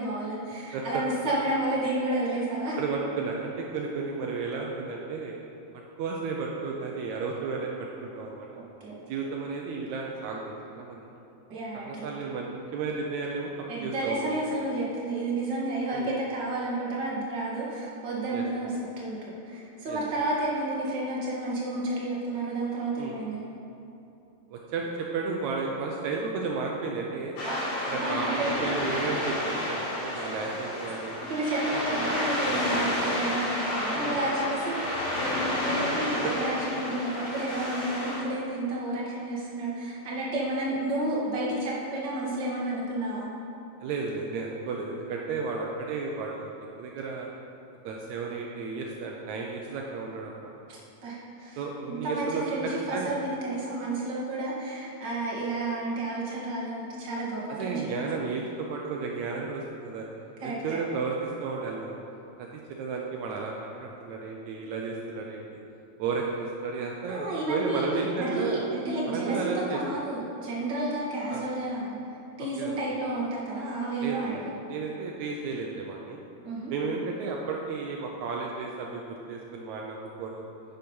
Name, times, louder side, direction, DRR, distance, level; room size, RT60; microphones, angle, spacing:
voice 1, 0.0-2.8 8.8-9.0 11.5-12.1 13.7-23.4 27.4-27.6 27.9-29.2 31.2-43.3 50.7-57.8 60.4-60.6 67.1-67.9 68.2-72.0 72.4-74.4 76.4-76.7, right 2 dB, 40° right, -6 dB, 1.9 m, -31 dB
voice 2, 2.8-5.3 5.7-8.5 9.1-11.1 11.7-14.2 15.9-16.1 18.3-18.4 19.9-20.0 23.0-23.2 24.5-27.4 27.9-31.2 31.7-32.0 32.5-32.6 33.9-34.2 36.2-36.3 43.8-47.3 47.8-50.5 51.6-52.4 52.9-53.1 57.5-60.1 60.4-62.0 62.4-62.5 62.8-65.4 66.0-68.6 69.0-70.0 71.3-71.5 72.6-72.7 74.0-74.4 74.7-76.2 76.7-79.0 79.3-80.5, right 4 dB, 85° right, -1 dB, 1.6 m, -33 dB
sound 1, 27.4-38.2, left 1 dB, 50° left, 3.2 m, -30 dB
10.0 x 6.7 x 5.4 m, 2.8 s
omnidirectional pair, 4.2 m